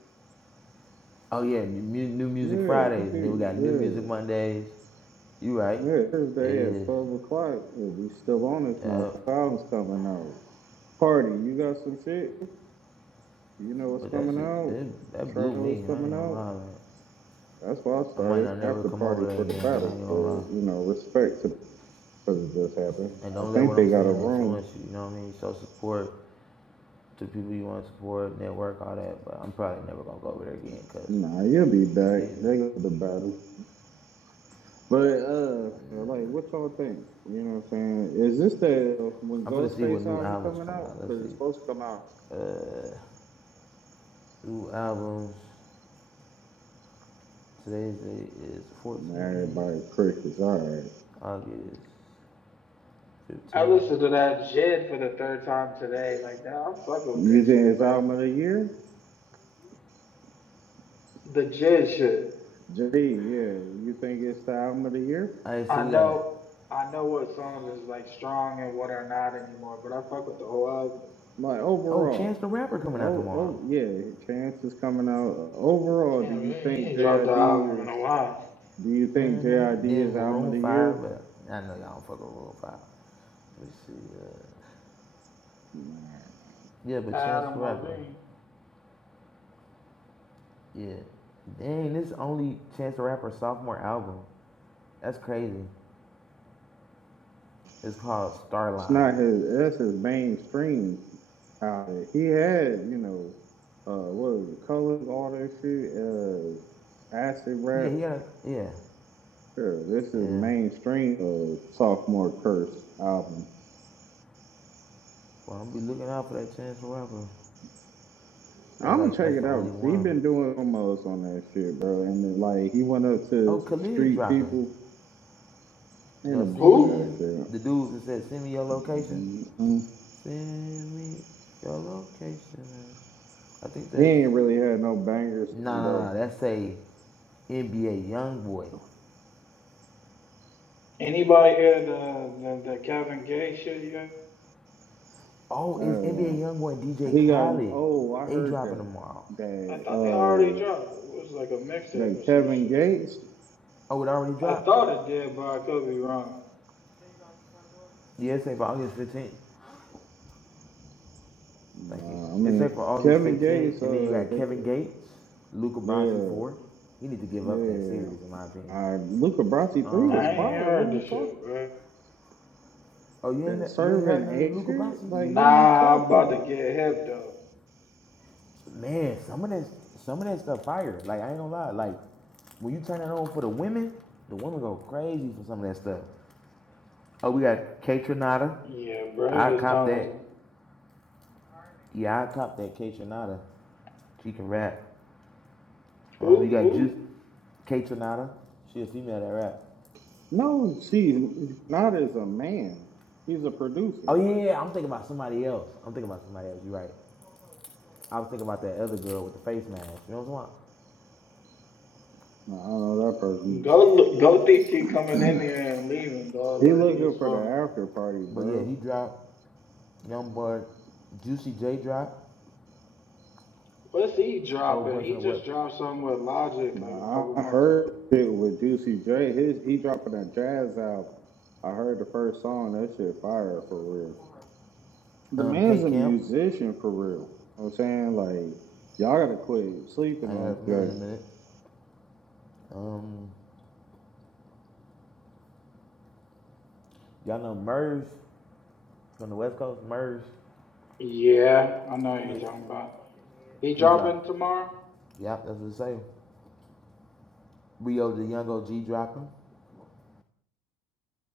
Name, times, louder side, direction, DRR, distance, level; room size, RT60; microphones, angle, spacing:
voice 1, 0.3-5.8 6.4-6.9 8.8-9.2 10.0-10.8 12.9-13.0 13.6-17.0 17.3-17.7 18.2-20.5 23.2-31.1 32.2-32.3 33.8-33.9 34.5-34.9 35.8-36.4 37.3-37.7 39.4-41.4 42.2-43.2 43.6-45.7 46.2-46.3 46.8-49.7 51.1-52.3 52.8-52.9 53.3-53.8 60.5-60.6 61.1-61.3 62.7-62.8 65.4-66.2 67.4-68.1 69.8-69.9 71.3-71.4 71.9-73.5 79.1-85.2 85.7-85.9 86.2-86.4 86.8-88.4 88.8-89.0 89.2-89.3 89.6-89.8 90.6-94.3 94.6-96.0 96.4-99.0 107.0-107.1 107.7-108.8 110.1-110.5 113.9-114.1 114.9-115.0 115.4-117.7 118.2-118.3 118.8-120.1 123.5-124.5 125.3-125.6 126.0-127.2 127.5-129.3 130.2-131.3 131.6-134.1 135.5-136.8 137.5-138.8 144.8-147.7 148.3-149.3 153.9-154.6 157.0-161.1 161.9-166.6 167.0-168.8 169.8-170.5 171.8-171.9 172.3-172.4 172.6-175.2 178.2-182.0 182.4-186.3 187.1-188.8 189.3-190.1 191.5-195.8 196.0-196.9 197.3-198.4 198.6-199.8 204.1-206.9 207.2-210.5 218.3-219.1 219.8-220.7 221.1-222.1 224.7-225.4 234.1-234.5 235.4-236.1 240.2-241.2 242.6-243.4 247.0-248.2 249.2-251.1 252.2-254.1 255.1-256.0 257.8-259.3 259.7-259.9, left 1 dB, 5° left, 6 dB, 1.6 m, -33 dB
voice 2, 2.4-4.1 5.8-10.4 11.0-12.3 13.6-14.8 15.4-16.4 17.6-21.5 22.3-24.6 30.7-30.8 31.1-33.4 34.9-42.0 49.0-50.9 57.1-58.7 62.7-65.3 71.4-72.3 72.9-77.9 78.8-81.0 85.7-86.2 98.9-101.0 101.6-103.3 103.9-106.6 107.1-107.9 109.6-112.7 113.0-113.4 118.8-123.6 124.0-124.7 126.2-127.5 128.7-129.8 134.0-136.1 145.8-146.4 147.1-148.8 149.4-150.6 151.9-153.2 161.8-162.7 163.0-164.7 165.8-166.4 167.4-168.2 168.7-171.3 173.5-176.4 200.3-202.9 203.3-203.9 212.5-213.7 214.9-215.4 216.6-218.7 220.3-220.4 226.7-231.1 231.6-234.1 235.3-237.3 237.6-238.5 238.9-241.0, right 8 dB, 45° right, 11 dB, 1.4 m, -26 dB
voice 3, 53.5-58.0 61.2-62.2 65.7-66.2 66.7-70.9 76.2-78.4 87.1-88.1 126.6-127.1 141.0-144.1 149.7-152.2 154.4-156.4 170.1-171.7 175.1-177.3 188.8-190.0 196.2-196.8 213.5-217.4 223.9-227.6 251.0-252.9 253.6-254.7, left 5 dB, 30° left, 3 dB, 4.4 m, -24 dB
30.0 x 27.5 x 4.2 m, 0.69 s
supercardioid pair, 105°, 7 cm